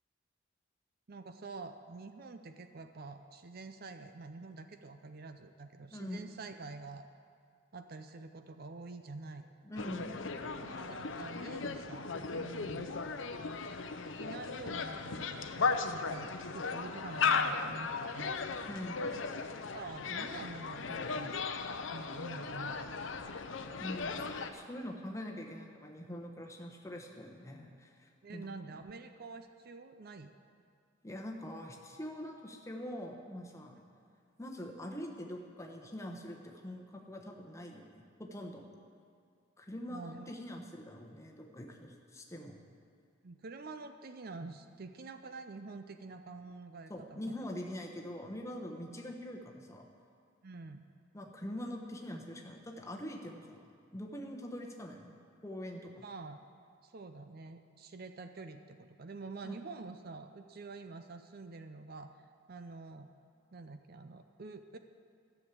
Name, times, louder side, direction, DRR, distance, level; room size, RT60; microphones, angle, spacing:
voice 1, 1.1-7.0 7.7-9.4 10.6-12.9 14.2-18.4 19.3-21.4 21.9-23.4 28.2-30.4 39.9-40.3 43.2-47.3 50.4-50.9 56.0-56.4 56.8-62.1 62.5-63.1 63.5-64.8, right 3 dB, 50° right, 8 dB, 0.5 m, -47 dB
voice 2, 5.9-6.2 9.6-10.4 18.7-19.1 23.8-28.8 31.0-33.8 34.4-38.7 39.6-42.6 46.9-49.9 51.1-55.1 55.4-56.1 59.4-59.6, left 1 dB, 15° left, 1 dB, 1.1 m, -44 dB
sound 1, 9.8-24.5, left 5 dB, 70° left, 0.7 m, -36 dB
14.0 x 7.3 x 8.2 m, 2.3 s
head